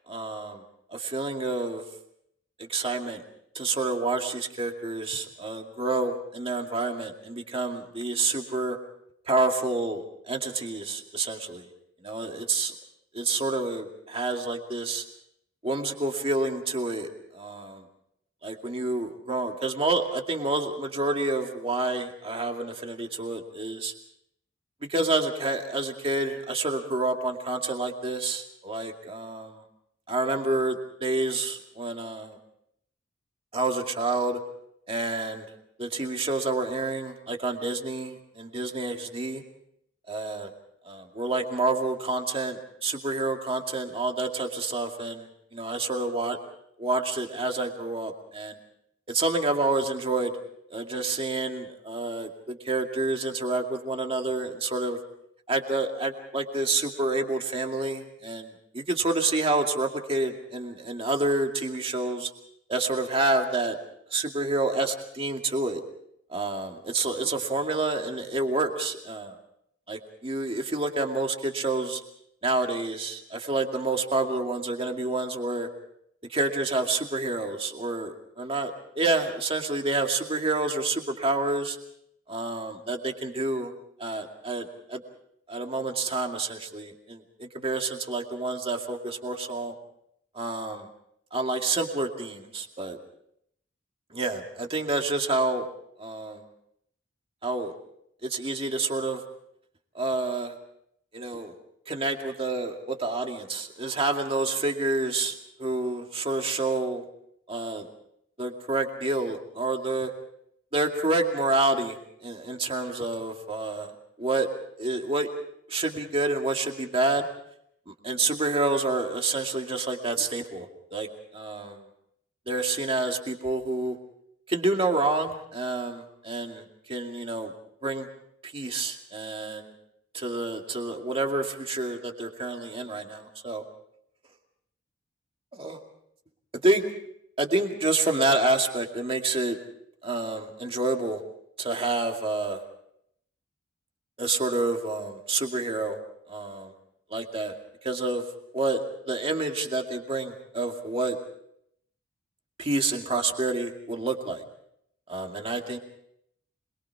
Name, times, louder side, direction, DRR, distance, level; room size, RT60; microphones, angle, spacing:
voice 1, 0.1-0.6 0.9-1.8 2.6-3.2 3.5-8.8 9.2-11.7 12.0-12.7 13.1-15.0 15.6-17.8 18.4-23.9 24.9-29.6 30.1-32.4 33.5-34.4 34.9-35.5 35.8-39.4 40.1-40.5 40.8-46.4 46.8-48.6 49.1-50.3 50.7-55.0 55.5-62.3 62.7-63.8 64.1-65.8 66.3-69.4 69.9-72.0 72.4-75.7 76.3-81.8 82.3-83.7 84.0-85.0 85.5-89.7 90.3-90.9 91.3-93.0 94.1-95.7 96.0-96.4 97.4-97.7 98.2-99.2 99.9-100.6 101.1-101.5 101.9-107.1 107.5-107.9 108.4-110.1 110.7-112.0 112.2-113.9 114.2-114.5 114.8-115.3 115.7-117.3 118.0-121.8 122.5-124.0 124.5-127.5 127.8-128.1 128.4-129.7 130.1-133.6 135.5-135.8 136.6-136.8 137.4-139.6 140.0-141.2 141.6-142.6 144.2-146.0 146.3-146.7 147.1-147.5 147.8-148.2 148.5-148.8 149.1-151.2 152.6-154.4 155.1-155.8, right 2 dB, 30° right, 3 dB, 2.4 m, -28 dB
27.0 x 22.0 x 4.8 m, 0.71 s
head